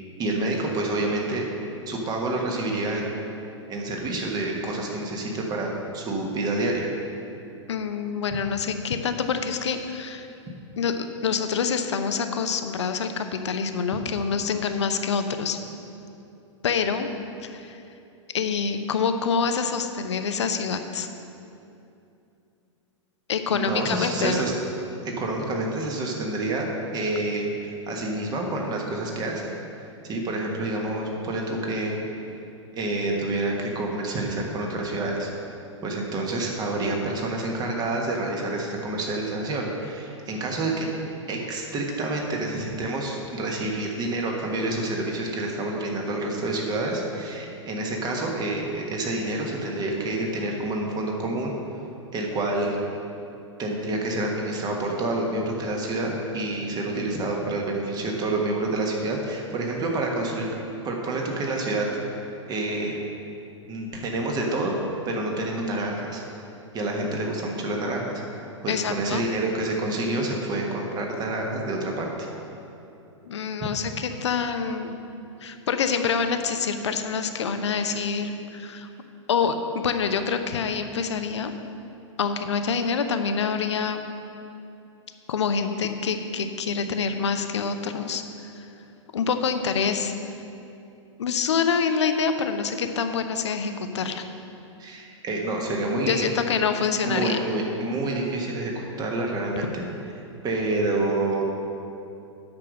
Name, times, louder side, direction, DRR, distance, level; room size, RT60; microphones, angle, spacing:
voice 1, 0.2-1.5 1.9-3.1 3.7-6.9 23.5-24.5 25.0-26.7 26.9-27.5 27.9-29.5 30.0-32.0 32.7-35.3 35.8-40.9 41.3-51.5 52.1-52.8 53.6-60.5 60.8-61.9 62.5-63.0 63.7-64.7 65.0-66.2 66.7-68.2 68.6-72.1 94.8-96.3 97.0-99.8 100.1-101.4, right 2 dB, 25° right, 0 dB, 1.5 m, -28 dB
voice 2, 7.7-10.3 10.8-15.6 16.6-17.1 17.5-17.8 18.3-21.1 23.3-24.4 68.7-69.3 73.2-75.0 75.4-78.9 79.3-81.5 82.2-84.1 85.3-88.2 88.5-88.7 89.1-90.1 91.2-94.2 96.0-97.4, left 6 dB, 65° left, 8 dB, 0.7 m, -26 dB
8.6 x 6.1 x 6.2 m, 2.7 s
figure-of-eight pair, 100°, 16 cm